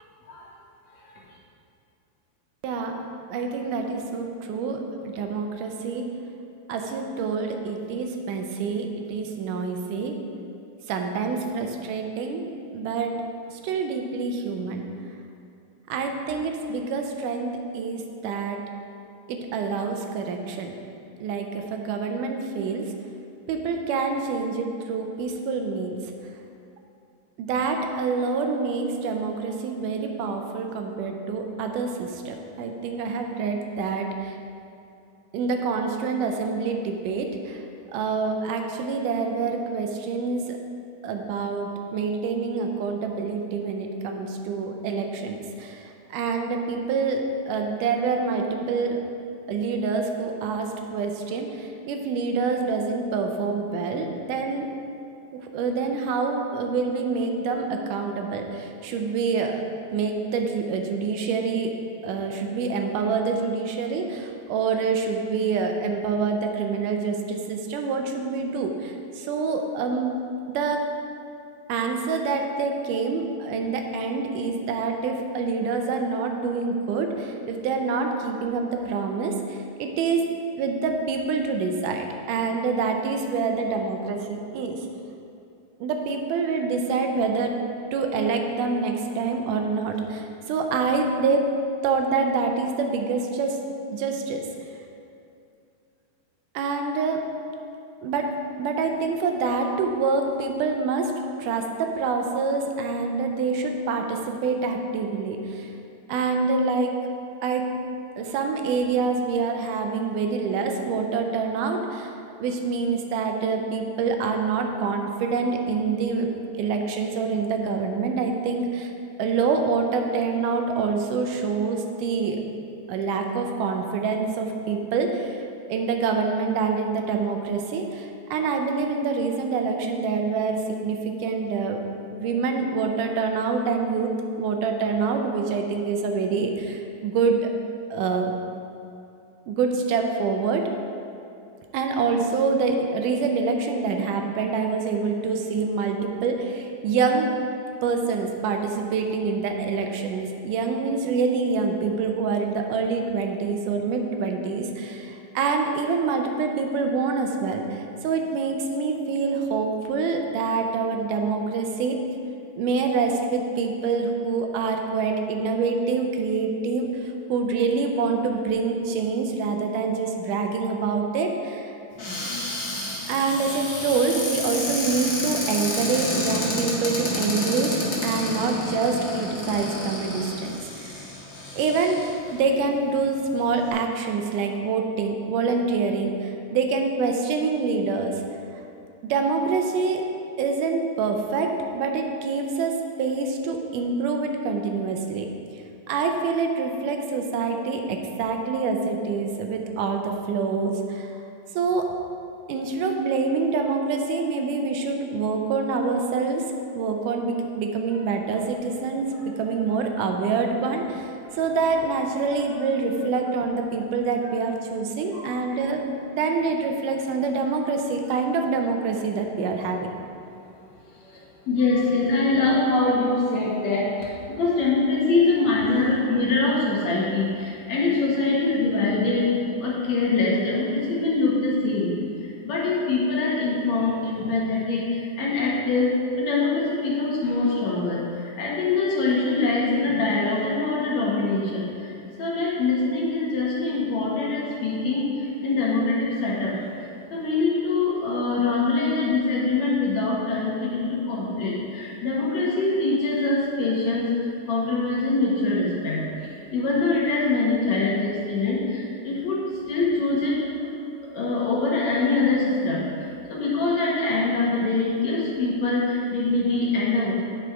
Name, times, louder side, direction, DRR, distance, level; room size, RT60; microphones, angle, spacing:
voice 1, 3.3-6.1 6.7-10.2 10.9-13.2 13.5-14.8 15.9-18.6 19.3-20.7 21.2-22.9 23.5-26.0 27.4-34.4 35.3-37.6 37.9-40.6 41.0-49.0 49.5-54.7 55.3-59.6 59.9-61.7 62.0-70.2 70.5-70.9 71.7-80.2 80.6-84.8 85.8-87.6 87.9-91.5 91.8-93.6 93.9-94.5 96.6-97.2 98.0-98.3 98.6-101.1 101.4-105.7 106.1-107.0 107.4-107.7 108.2-112.1 112.4-116.3 116.6-118.9 119.2-122.4 122.9-125.4 125.7-131.8 132.2-137.5 137.9-138.4 139.5-140.7 141.7-147.3 147.8-162.0 162.5-171.8 173.1-181.1 181.5-182.0 182.3-188.2 189.0-190.0 190.4-195.3 195.9-201.1 201.6-201.9 202.5-206.4 206.7-215.8 216.1-219.9, right 4 dB, 85° right, 4 dB, 2.2 m, -26 dB
Cupboard open or close, 172.0-182.4 183.0-183.1 183.4-183.7, left 2 dB, 40° left, 1.5 m, -30 dB
voice 2, 215.1-215.6 221.0-221.2 221.5-229.3 229.6-231.9 232.4-241.9 242.2-245.1 245.4-246.6 247.1-254.1 254.5-260.5 261.0-267.1, left 3 dB, 65° left, -5 dB, 2.4 m, -24 dB
8.5 x 6.2 x 4.5 m, 2.5 s
omnidirectional pair, 3.6 m